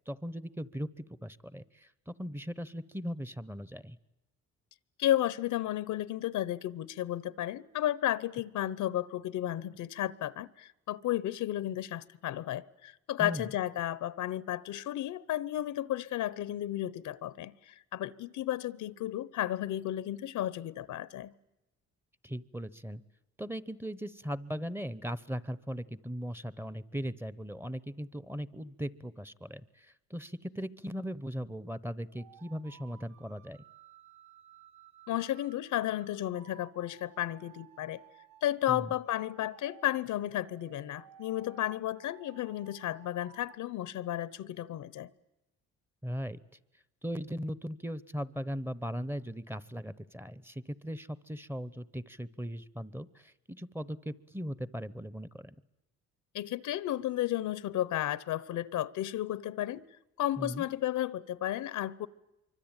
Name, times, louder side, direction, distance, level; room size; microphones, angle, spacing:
voice 1, 0.1-4.0 13.2-13.5 22.2-23.0 23.4-33.6 38.7-38.9 46.0-46.4 47.0-55.5 60.4-60.6, equal, 5° right, 0.9 m, -38 dB
voice 2, 5.0-21.3 35.1-38.0 38.4-45.1 56.3-59.8 60.2-62.1, left 13 dB, 80° left, 0.9 m, -33 dB
sound 1, 32.1-38.5 39.0-43.6, right 10 dB, 80° right, 1.3 m, -57 dB
25.0 x 24.5 x 9.0 m
cardioid pair, 90°, 30 cm